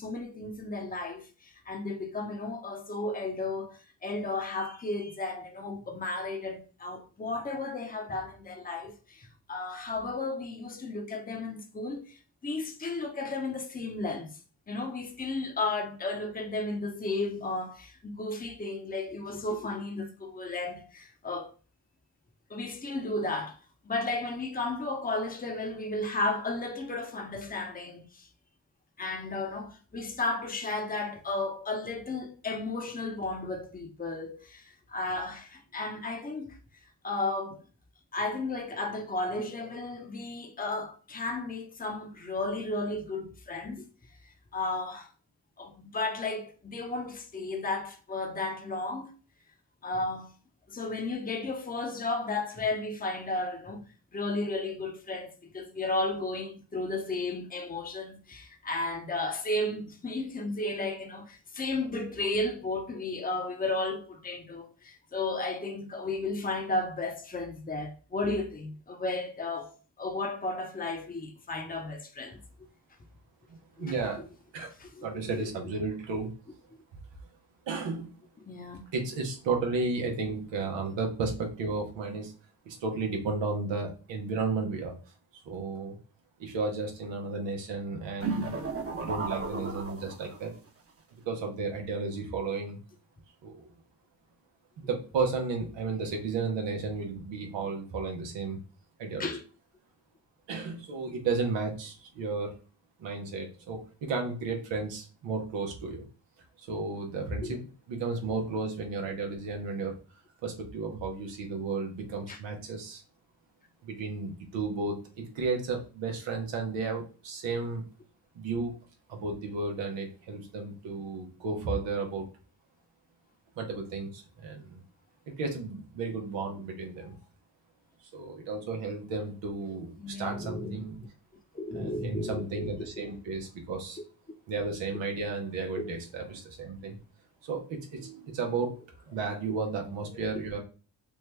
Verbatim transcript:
so many things in their life, and they become, you know uh, so elder elder have kids, and you know married, and uh, whatever they have done in their life, uh, however we used to look at them in school, we still look at them in the same lens. You know, we still uh, uh, look at them in the same uh, goofy thing, like it was so funny in the school, and uh, we still do that. But like when we come to a college level, we will have a little bit of understanding, and uh, know, we start to share that uh, a little emotional bond with people. uh, and I think, um, I think like at the college level we uh, can make some really really good friends, uh, but like they won't stay that for that long. uh, so when you get your first job, that's where we find our, you know really really good friends, because we are all going through the same emotions, and uh, same you can say, like, you know same betrayal boat we uh, we were all put into. So I think we will find our best friends there. What do you think? Where uh, what part of life we find our best friends? Yeah, what you said is absolutely true. Yeah. It's it's totally. I think uh, another perspective of mine is it's totally depend on the environment we are. So if you are just in another nation and you don't like the nation just like that because of their ideology following, so the person in I mean the citizen in the nation will be all following the same ideology. So it doesn't match your mindset, so you can create friends more close to you. So the friendship becomes more close when your ideology and when your perspective of how you see the world becomes matches between you two both. It creates a best friends and they have same view about the world, and it helps them to go further about multiple things, and it creates a very good bond between them. So it also helps them to Yeah. start something and end something at the same pace because they have the same idea and they are going to establish the same thing. So it's it's it's about value on the atmosphere you are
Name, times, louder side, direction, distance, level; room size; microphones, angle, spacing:
voice 1, 0.0-14.4 14.7-21.5 22.5-23.6 23.8-28.3 29.0-36.6 37.0-37.7 38.1-43.9 44.2-45.1 45.6-49.1 49.8-50.3 50.7-72.4 73.8-74.0 74.8-75.5 78.5-78.8 99.2-99.4 107.4-107.6 112.3-112.4 130.0-130.8 131.5-133.1 135.8-135.9 139.8-140.3, left 2 dB, 20° left, 0.8 m, -34 dB
voice 2, 73.5-74.2 74.5-74.7 75.0-76.3 77.7-78.1 78.9-82.3 82.7-85.0 85.4-86.0 86.4-88.5 89.0-90.5 91.1-92.8 93.4-93.7 94.8-98.6 99.0-99.3 100.5-102.5 103.0-106.0 106.6-110.0 110.4-113.0 113.8-117.8 118.3-118.7 119.1-122.3 123.6-124.8 125.3-127.2 128.1-131.0 131.7-134.0 134.5-137.0 137.4-138.8 139.1-140.6, right 4 dB, 90° right, 0.9 m, -33 dB
sound 1, 88.2-90.6, right 3 dB, 30° right, 0.9 m, -34 dB
3.6 x 2.1 x 3.3 m
supercardioid pair, 40°, 43 cm